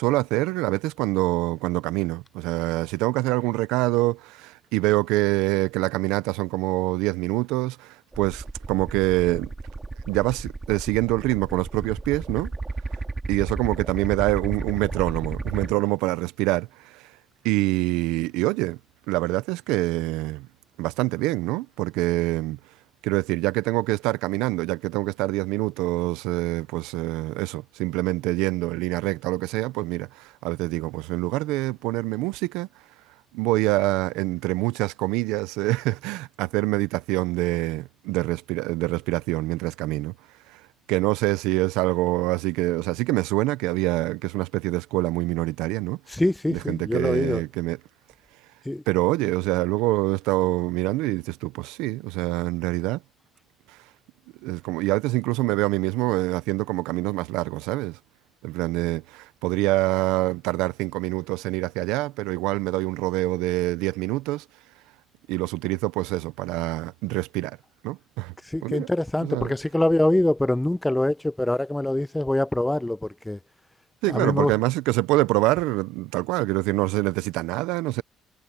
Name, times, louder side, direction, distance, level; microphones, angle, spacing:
voice 1, 0.0-9.5 10.1-12.5 13.3-17.0 17.4-18.8 19.1-20.5 20.8-22.6 23.0-32.7 33.3-40.1 40.5-40.6 40.9-46.0 46.5-47.8 48.9-53.0 54.4-58.0 58.4-64.4 65.3-67.6 67.8-68.3 68.6-68.9 69.2-69.5 74.0-78.0, right 19 dB, 85° right, 0.8 m, -25 dB
sound 1, 8.1-15.7, right 2 dB, 20° right, 3.1 m, -34 dB
voice 2, 46.1-47.4 48.7-48.8 68.5-73.4 74.1-74.5, left 1 dB, 10° left, 0.8 m, -24 dB
supercardioid pair, 80°, 0 cm